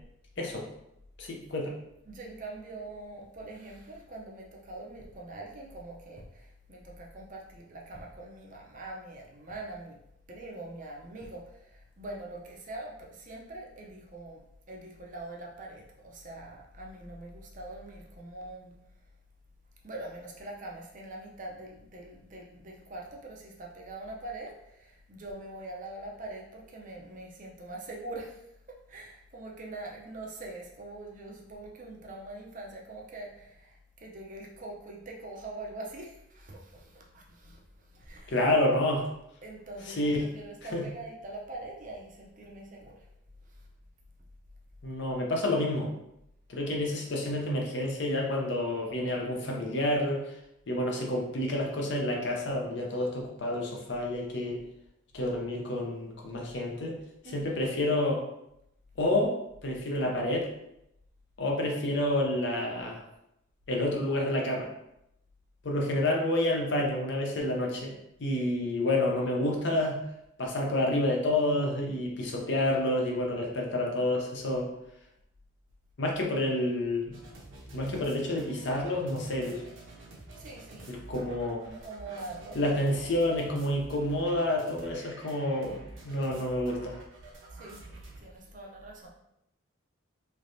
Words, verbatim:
Eso, sí, cuéntame. Yo en cambio, por ejemplo, cuando me toca dormir con alguien, como que me toca compartir la cama con mi mamá, mi hermana, mi primo, mi amigo, bueno, lo que sea, pero siempre elijo, elijo el lado de la pared. O sea, a mí no me gusta dormir como, bueno, a menos que la cama esté en la mitad del, del, del, del cuarto, pero si está pegada a una pared, yo me voy al lado de la pared porque me, me siento más segura. Como que na- no sé, es como yo supongo que un trauma de infancia, como que, que llegue el coco y te coja o algo así. Claro, ¿no? Entonces yo Sí. prefiero estar pegadita a la pared y ahí sentirme segura. No, me pasa lo mismo. Creo que en esas situaciones de emergencia, ya cuando viene algún familiar y bueno, se complican las cosas en la casa, donde ya todo está ocupado, el sofá y hay que, que dormir con, con más gente, siempre Ujú. prefiero o prefiero la pared o prefiero la, el otro lugar de la cama. Por lo general voy al baño una vez en la noche y bueno, no me gusta pasar por arriba de todos y pisotearlos y bueno, despertar a todos. Eso, más que por el, más que por el hecho de pisarlos, no sé, el, Sí, sí, el como incomodarlos. la tensión es como incomoda, todo eso es como, no, no me gusta. Sí, sí, tienes toda la razón.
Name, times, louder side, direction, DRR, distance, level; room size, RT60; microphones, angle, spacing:
voice 1, 1.2-1.7 38.3-39.1 39.8-40.3 40.7-40.8 44.8-45.9 46.5-50.3 50.7-54.6 55.1-57.0 57.2-58.2 59.0-60.5 61.4-63.0 63.7-64.7 65.6-67.9 68.2-70.0 70.4-74.7 76.0-77.2 77.7-79.6 80.9-81.7 82.5-87.0, left 1 dB, 55° left, 0 dB, 0.7 m, -29 dB
voice 2, 2.0-10.0 10.3-14.4 14.7-18.7 19.8-28.5 28.9-37.6 37.9-38.5 39.4-43.0 57.2-57.7 80.4-80.9 81.6-83.0 87.5-87.8 88.2-89.1, right 2 dB, 40° right, -1 dB, 0.5 m, -43 dB
sound 1, 77.1-88.2, right 2 dB, 65° right, 0.8 m, -49 dB
3.3 x 3.2 x 2.6 m, 0.80 s
head